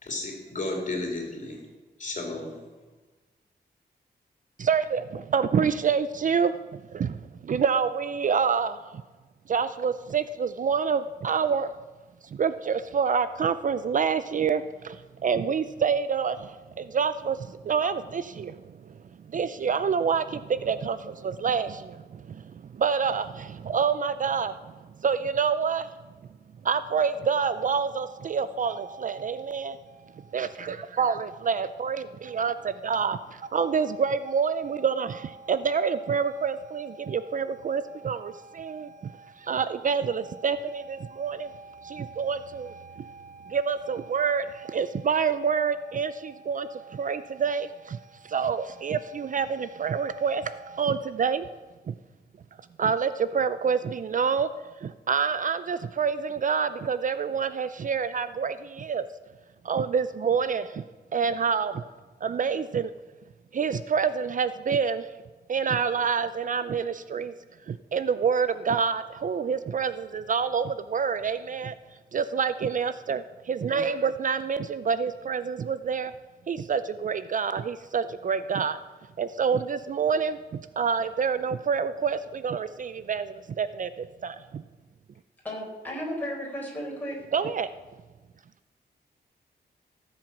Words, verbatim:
to seek God diligently. Shalom. Certainly appreciate you. You know, we, uh, Joshua six was one of our scriptures for our conference last year, and we stayed on Joshua, no, that was this year. This year, I don't know why I keep thinking that conference was last year. But, uh, oh my God. So you know what? I praise God, walls are still falling flat, amen? They're still falling flat. Praise be unto God. On this great morning, we're going to, if there are any prayer requests, please give your prayer requests. We're going to receive uh, Evangelist Stephanie this morning. She's going to give us a word, inspiring word, and she's going to pray today. So if you have any prayer requests on today, uh, let your prayer requests be known. I, I'm just praising God because everyone has shared how great He is on this morning and how amazing His presence has been in our lives, in our ministries, in the Word of God. Ooh, His presence is all over the Word, amen. Just like in Esther, His name was not mentioned, but His presence was there. He's such a great God. He's such a great God. And so this morning, uh, if there are no prayer requests, we're going to receive Evangelist Stephanie at this time. Um, I have a prayer request really quick. Go ahead.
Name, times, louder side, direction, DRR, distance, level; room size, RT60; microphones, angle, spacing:
voice 1, 0.0-1.6 2.0-2.5, left 2 dB, 45° left, 1 dB, 3.1 m, -33 dB
voice 2, 4.6-9.0 9.5-11.7 12.3-19.0 19.3-24.6 25.0-25.9 26.6-29.8 30.3-51.5 51.9-52.0 52.8-54.5 54.8-59.1 59.6-60.8 61.1-61.9 62.2-62.9 63.5-65.1 65.5-67.3 67.7-71.7 72.1-76.1 76.5-78.8 79.2-84.6 87.3-87.7, right 6 dB, 50° right, 13 dB, 0.4 m, -27 dB
voice 3, 85.4-87.2, equal, 10° left, -3 dB, 4.4 m, -34 dB
17.0 x 7.7 x 5.9 m, 1.3 s
wide cardioid pair, 150°, 18 cm